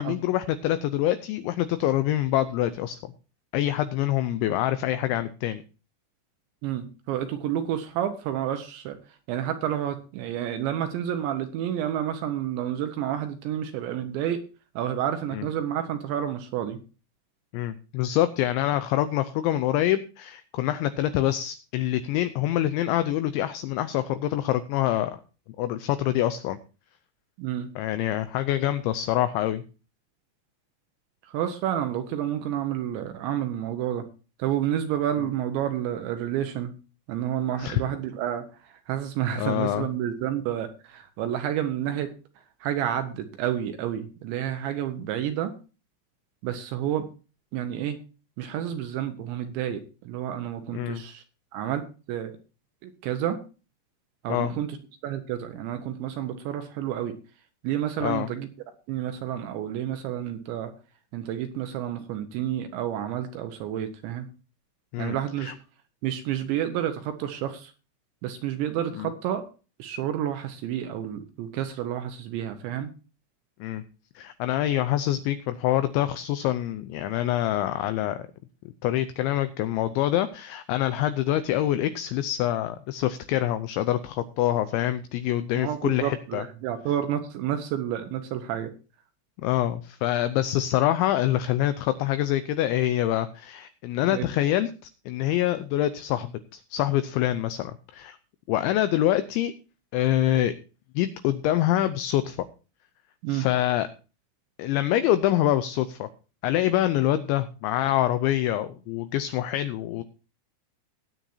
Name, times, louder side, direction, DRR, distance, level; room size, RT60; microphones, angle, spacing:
voice 1, 0.0-3.0 3.5-5.6 15.3-15.5 17.5-25.2 25.6-26.6 27.8-29.6 37.6-37.8 39.4-39.9 50.7-51.0 54.3-54.5 58.0-58.3 64.9-65.5 69.0-69.1 73.6-73.8 74.2-78.2 78.8-86.4 89.4-94.7 95.1-98.2 98.5-99.5 99.9-100.5 101.0-102.4 103.3-103.9 104.6-106.1 106.4-110.0, left 13 dB, 85° left, 12 dB, 2.6 m, -25 dB
voice 2, 6.6-9.0 9.3-14.4 14.8-16.8 27.4-27.7 31.2-34.1 34.4-36.7 37.1-42.1 42.6-45.5 46.4-47.1 47.5-48.0 48.4-51.2 51.5-51.8 52.1-52.4 52.8-53.4 54.2-54.8 55.0-57.2 57.6-58.5 58.9-60.7 61.1-64.3 65.0-65.6 66.0-67.7 68.2-69.5 69.8-72.9 85.6-88.7 94.1-94.3 103.2-103.5, right 10 dB, 75° right, 7 dB, 2.8 m, -30 dB
19.5 x 9.1 x 2.7 m, 0.33 s
omnidirectional pair, 6.0 m